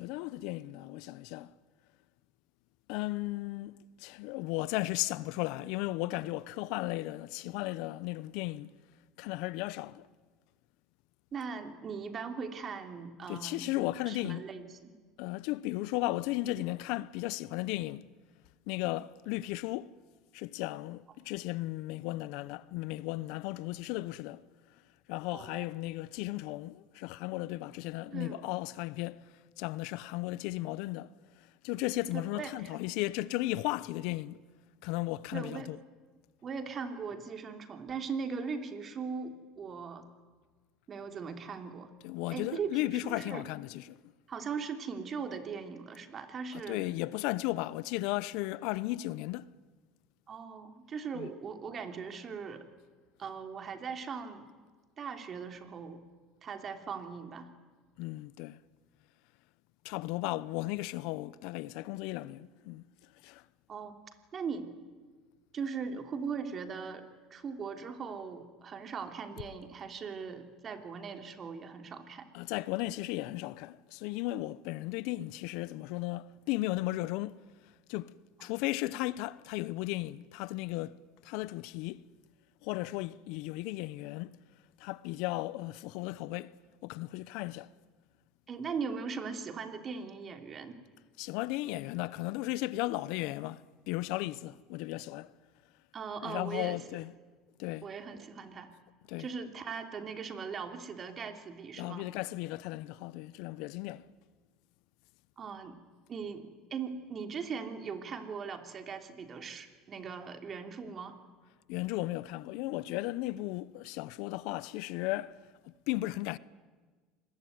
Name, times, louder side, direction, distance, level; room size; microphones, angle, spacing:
voice 1, 0.0-1.5 2.9-8.7 9.2-10.0 13.3-14.5 15.2-18.1 18.7-19.9 20.3-24.4 25.1-29.2 29.6-31.1 31.6-34.4 34.8-35.8 42.0-44.0 46.5-49.5 51.1-51.3 58.0-58.6 59.8-62.9 63.2-63.4 72.3-77.4 77.9-78.1 78.4-82.0 82.6-84.4 84.8-86.5 86.8-87.7 91.2-93.6 93.9-95.3 96.2-97.1 97.6-97.9 99.1-99.3 101.8-104.0 111.7-115.4 115.6-116.4, left 18 dB, 75° left, 0.8 m, -35 dB
voice 2, 11.3-13.8 14.1-15.0 25.3-25.6 28.1-28.4 32.3-32.8 35.3-35.7 36.4-40.0 40.9-41.9 42.3-43.5 44.3-46.9 50.3-52.7 53.2-54.5 55.0-56.0 56.4-57.5 63.7-64.0 64.3-64.7 65.5-67.0 67.3-72.3 78.4-78.5 88.5-90.8 95.9-96.8 97.8-98.7 99.2-102.1 105.4-105.8 106.1-111.1, right 5 dB, 40° right, 3.1 m, -39 dB
26.0 x 20.5 x 9.5 m
supercardioid pair, 95°, 0 cm